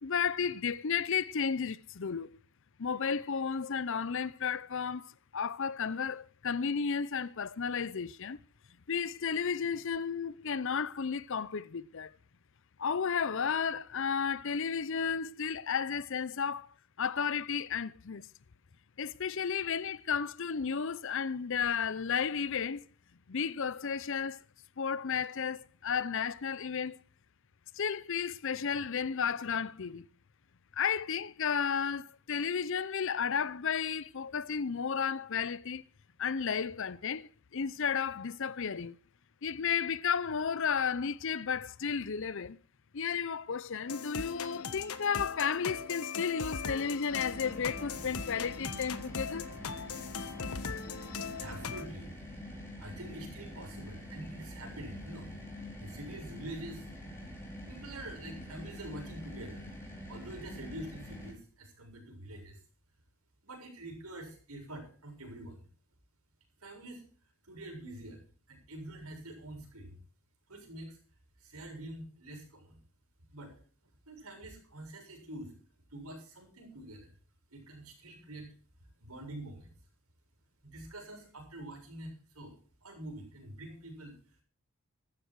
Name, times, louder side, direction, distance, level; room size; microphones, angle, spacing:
voice 1, 0.0-2.4 2.8-8.4 8.9-12.1 12.8-16.7 17.0-18.3 19.0-22.8 23.3-24.4 24.8-27.0 27.7-30.1 30.7-35.8 36.2-39.0 39.4-42.6 42.9-49.5, left 6 dB, 60° left, 0.6 m, -33 dB
sound 1, 43.9-51.9, left 5 dB, 85° left, 1.2 m, -39 dB
sound 2, 47.1-61.3, left 1 dB, 10° left, 5.0 m, -46 dB
voice 2, 51.4-52.1 52.8-55.3 55.8-56.9 57.7-59.7 60.1-62.6 63.4-65.7 66.6-67.0 67.4-68.2 68.5-70.0 70.5-71.0 71.4-72.8 73.3-73.5 73.8-75.5 75.9-77.1 77.5-78.5 79.0-79.7 80.6-82.6 82.8-84.2, right 1 dB, 80° right, 7.2 m, -46 dB
14.5 x 13.0 x 4.7 m
head